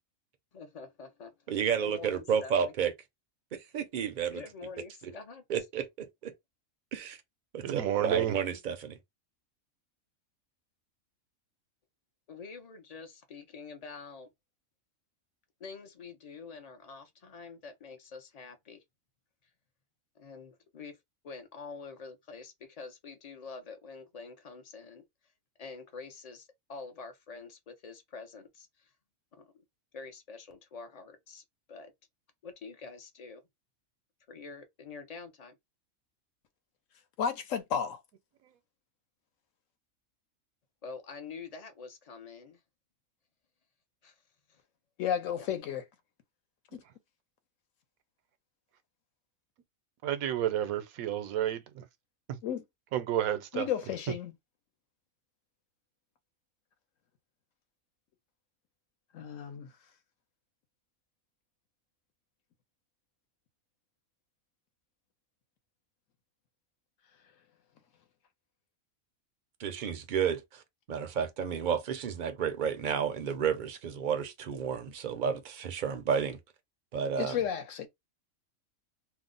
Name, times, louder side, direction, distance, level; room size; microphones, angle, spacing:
voice 1, 0.5-1.3 1.8-2.7 4.3-5.6 12.3-14.3 15.6-18.8 20.2-21.0 21.2-25.0 25.6-28.9 29.3-29.6 29.9-31.4 31.7-31.9 32.4-33.4 34.3-35.6 40.8-42.6 44.0-44.2 44.5-44.6 45.4-45.5, left 4 dB, 55° left, 0.4 m, -46 dB
voice 2, 1.5-2.9 3.5-4.4 5.5-6.3 6.9-7.2 7.5-9.0 69.6-70.6 70.9-76.4 76.9-77.4, right 7 dB, 60° right, 0.5 m, -31 dB
voice 3, 7.6-8.3 50.0-51.8 52.3-52.4 52.9-53.7, right 11 dB, 90° right, 1.1 m, -30 dB
voice 4, 37.2-38.0 45.0-45.8 52.4-52.6 53.5-54.3 59.1-59.7 77.2-77.9, left 8 dB, 70° left, 1.0 m, -32 dB
2.6 x 2.0 x 3.7 m
omnidirectional pair, 1.4 m